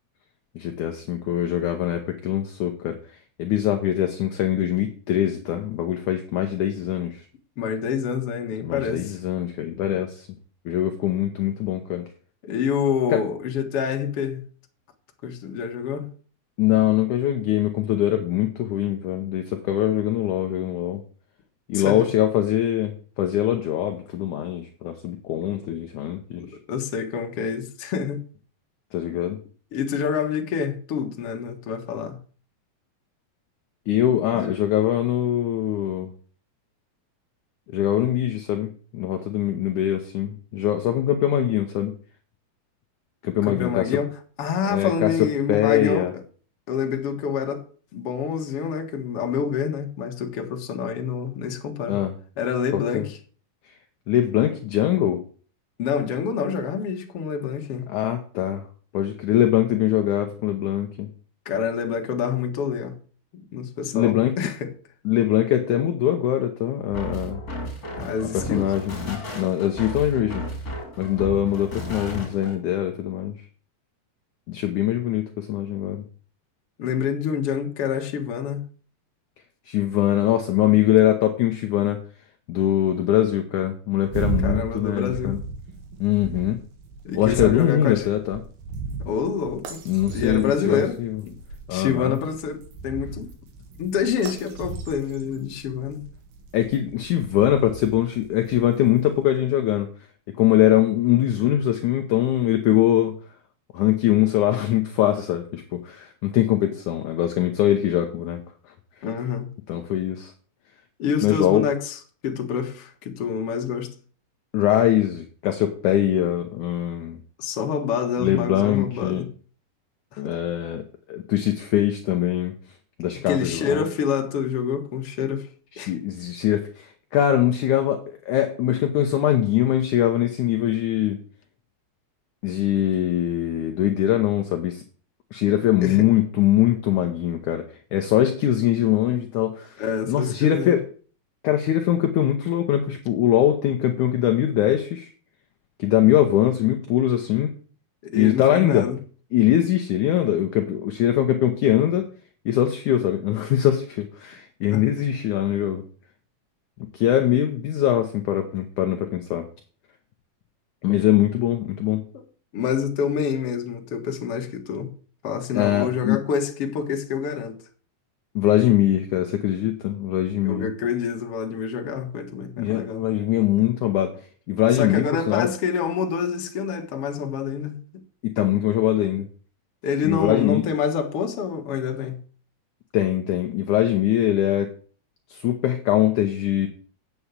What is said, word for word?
G T A V eu jogava na época que lançou, cara. É bizarro que o G T A V saiu em dois mil e treze, tá? O bagulho faz mais de dez anos. Mais de dez anos, né? Nem Mais de parece. dez anos, cara. E parece. O jogo ficou muito, muito bom, cara. E Ca- o G T A R P, tu costu- já jogou? Não, nunca joguei. Meu computador era muito ruim, cara. Daí só ficava jogando LOL, jogando LOL. E LOL eu chegava a fazer, fazer elo job e tudo mais, pra subir contas, ranks, Eu sei como que é isso. tá ligado? E tu jogava de quê? Tudo, né? né, Tu vai falar. E eu, ah, eu jogava no. Eu jogava no mid, sabe? No rota do Mi- no B, assim. Jo- Só com campeão maguinho, sabe? Campeão Campeão maguinho, Maguião? Cassio, Ah, é, falando em Maguião, Cassiopeia. eu lembrei do que eu era bonzinho, né? Que, ao meu ver, né? Mas tu que é profissional aí não, nem se compara. Ah, Era qual que é? LeBlanc. LeBlanc Jungle? Não, Django não, jogava mid com LeBlanc. Ah, tá. Pode crer. LeBlanc também jogava com LeBlanc. Cara, LeBlanc eu dava muito olé, ó. Nos pessoal. LeBlanc, LeBlanc até mudou agora, tá? A, a As skills. personagem, assim. Não, eu assisti tão mesmo. Mas mudou, mudou a personagem, o design dela e tudo mais. Deixou bem mais bonito o personagem agora. Lembrei de um Django que era a Shyvana. Shyvana, nossa, meu amigo ele era top um Shyvana do, do Brasil, cara. O moleque era Caramba, muito do nerd, cara. Brasil. Uhum. E Eu quem acho que era sabe do jogar com a... mundo até, tá? Ô, louco. Não E era sei se é o brasileiro. Brasil. Shyvana Aham. pra ser... Tem muito... Muita gente que é pro player de Shyvana. É que Shyvana, pra ser bom, é que Shyvana tem muita pouca gente jogando. E como ele era um, um dos únicos assim, então ele pegou o rank um, sei lá, muito fácil, sabe? Tipo, não tem competição. É basicamente só ele que joga com o boneco. Aham. Então foi isso. E os Mas teus LOL, bonecos que tu, pref... que tu mais gosta? Ryze, Cassiopeia, hum, Só roubado, né? Os magos são LeBlanc, roubados. é, Twisted Fate também, das Aquele cartas de Sheriff LOL. lá, tu jogou com o Sheriff? Che- che- Cara, não chegava. É, meus campeões são maguinho, mas não chegava nesse nível de, de doideira, não, sabe? O Giraf é muito, muito maguinho, cara. É só skillzinha de longe e tal. É, só Nossa, Giraf skillzinho. é. Cara, Giraf é um campeão muito louco, né? Porque, tipo, o LoL tem campeão que dá mil dashes, que dá mil avanços, mil pulos, assim. E E ele ele não tá lá faz ainda. nada. Ele existe, ele anda. O, campe... o Giraf é um campeão que anda e só se sabe? Anda e só se E ainda existe lá no jogo. O que é meio bizarro, assim, para, parando pra pensar. Mas é muito bom, muito bom. Mas o teu main mesmo, o teu personagem que tu fala assim, não, vou É, jogar com esse aqui porque esse aqui eu garanto. Vladimir, cara, você acredita? Eu Vladimir. acredito, o Vladimir jogava com ele também, era Já, legal. Vladimir é muito roubado. E Só que Vladimir, por agora parece que sinal, ele mudou as skills, né? Ele tá mais roubado ainda. e tá muito mais roubado ainda. Ele E o não, não tem Vladimir, mais a poça ou ou ainda tem? tem, tem. E Vladimir, ele é super counter de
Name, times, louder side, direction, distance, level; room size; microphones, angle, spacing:
voice 1, 0.6-3.0 3.4-7.3 8.6-10.3 10.7-12.0 13.1-13.2 16.6-21.0 21.7-26.5 28.9-29.4 33.9-36.1 37.7-41.9 43.2-43.9 44.6-45.2 45.5-46.1 51.9-52.1 52.7-53.1 54.1-55.2 57.9-58.6 58.9-61.1 63.9-64.4 65.1-67.4 68.3-70.5 71.0-73.4 74.5-76.0 79.7-82.0 82.5-85.4 86.0-86.6 87.2-88.4 89.9-91.2 91.7-92.2 96.5-99.9 100.4-103.2 103.7-108.4 109.7-110.3 111.2-111.7 114.5-117.2 118.2-119.2 120.2-120.8 121.1-122.5 123.0-123.8 125.8-131.2 132.4-134.8 135.3-140.8 141.4-145.1 145.8-147.5 148.2-148.9 149.3-152.1 152.5-155.8 156.9-159.5 160.8-162.0 165.5-166.2 168.4-170.7 172.6-175.5 178.2-179.3 180.0-180.7 182.9-184.7 185.3-186.7, left 12 dB, 70° left, 2.1 m, -22 dB
voice 2, 7.6-9.2 12.4-14.4 15.2-16.1 21.7-22.1 25.4-25.5 26.4-28.2 29.7-32.2 34.3-34.6 43.4-44.1 44.4-46.1 46.7-47.7 47.9-52.0 52.4-53.2 55.8-57.9 61.5-63.0 63.3-64.7 68.0-68.7 76.8-78.6 84.4-85.4 87.0-88.1 89.0-89.8 90.1-91.4 91.7-93.3 93.8-96.0 109.0-109.5 111.0-112.0 112.2-114.0 117.4-119.3 120.1-120.4 123.3-125.5 125.8-125.9 135.8-136.1 139.8-140.8 148.0-149.0 154.7-154.8 162.1-162.2 162.5-164.9 165.2-167.6 170.4-173.0 174.8-178.0 178.4-178.5 179.8-182.2, left 7 dB, 50° left, 2.1 m, -27 dB
sound 1, 66.9-72.6, equal, 25° left, 2.9 m, -33 dB
sound 2, 84.0-99.2, right 4 dB, 85° right, 3.8 m, -35 dB
8.6 x 7.1 x 8.2 m
omnidirectional pair, 4.3 m